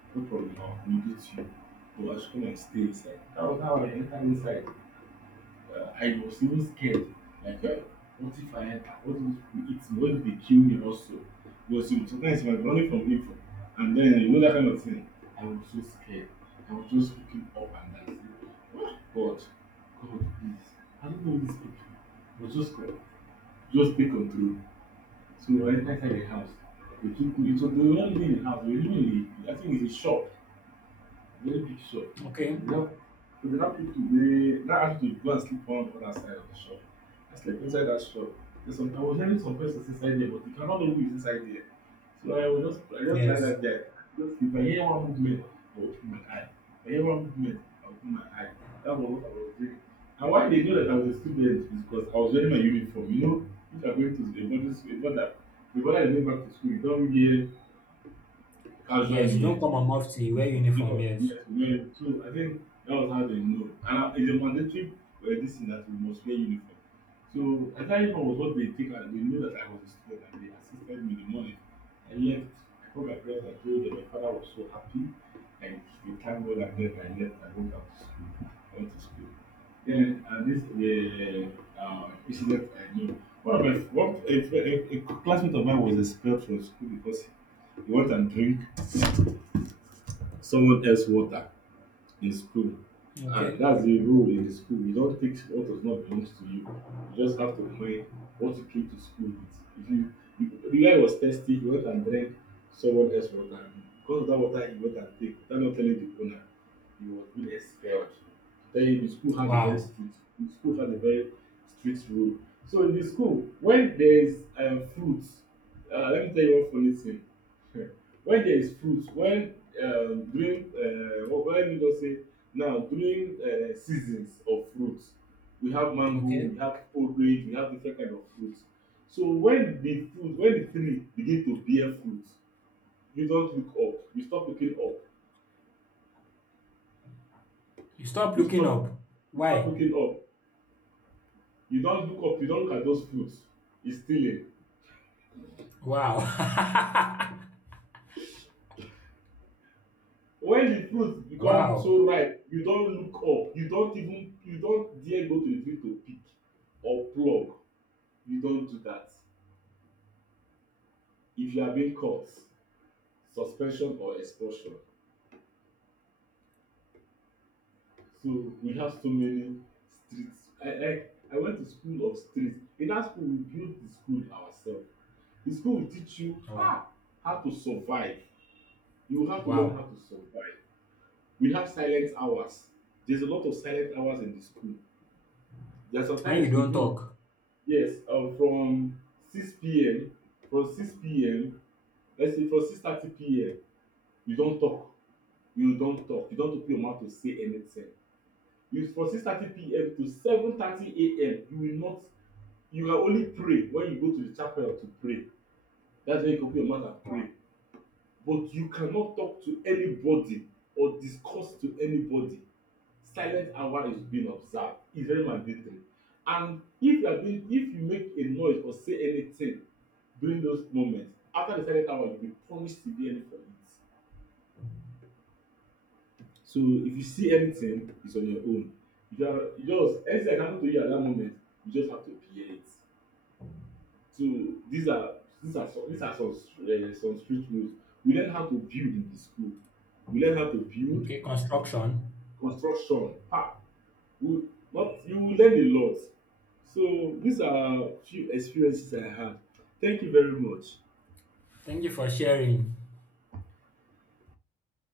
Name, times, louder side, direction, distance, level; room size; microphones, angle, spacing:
voice 1, 0.1-1.5 2.0-4.7 5.7-7.0 7.4-7.9 8.2-11.2 11.7-13.4 13.8-15.0 15.4-16.2 16.7-18.4 18.7-19.4 20.0-20.5 21.0-21.7 22.4-23.0 23.7-24.6 25.5-26.5 26.8-30.3 31.4-32.1 32.5-32.9 33.4-36.8 37.4-38.3 38.7-41.6 42.2-43.9 44.2-45.5 45.8-46.4 46.9-47.6 47.8-48.5 48.8-49.7 50.2-53.4 53.7-55.3 55.7-57.5 58.9-59.6 60.8-62.6 62.9-64.9 65.2-66.6 67.3-69.8 70.1-70.5 70.9-71.5 72.1-72.4 72.9-75.1 75.6-75.8 76.0-77.9 78.7-78.9 79.2-79.3 79.9-81.5 81.8-83.2 83.4-87.2 87.9-89.7 90.4-91.5 92.2-92.8 93.3-96.6 97.1-98.1 98.4-98.9 99.2-99.5 99.9-100.1 100.4-102.3 102.8-103.7 104.1-106.4 107.0-108.1 108.7-110.1 110.4-111.3 111.8-112.4 112.7-115.2 115.9-117.2 117.7-117.9 118.3-119.5 119.7-122.2 122.5-124.9 125.6-128.5 129.2-132.2 133.2-135.0 138.4-138.7 139.5-140.2 141.7-143.3 143.8-144.4 148.2-148.3 150.4-156.0 156.8-157.5 158.3-159.0 161.4-162.2 163.4-164.7 168.2-169.6 170.1-170.3 170.6-171.0 171.3-172.5 172.8-173.8 174.1-174.8 175.5-176.8 177.2-178.1 179.1-180.5 181.4-182.5 183.1-184.7 185.9-186.9 187.7-188.9 189.3-190.1 190.5-191.5 192.2-193.6 194.3-194.8 195.6-197.9 198.7-202.0 202.7-205.2 206.1-207.3 208.3-210.4 210.8-212.4 213.2-215.8 216.3-219.6 220.2-221.1 221.3-223.2 226.5-228.7 229.2-231.3 231.7-232.6 234.2-235.2 235.4-237.7 238.0-239.1 239.4-239.5 240.1-241.1 242.4-243.5 244.2-244.5 244.7-246.0 246.8-249.3 249.8-250.7, right 3 dB, 50° right, 0.8 m, -28 dB
voice 2, 32.2-32.7 43.1-43.4 48.6-48.9 59.0-61.3 93.2-93.6 96.7-97.2 98.1-98.3 109.4-109.8 126.1-126.5 138.0-138.9 139.3-139.7 145.8-147.5 148.1-148.2 151.4-151.9 176.5-176.7 179.4-179.7 186.3-187.1 207.1-207.3 224.6-224.8 233.4-233.7 240.1-240.2 240.9-242.1 251.7-252.8, left 1 dB, 10° left, 0.7 m, -28 dB
3.5 x 2.2 x 4.2 m
cardioid pair, 110°, 17 cm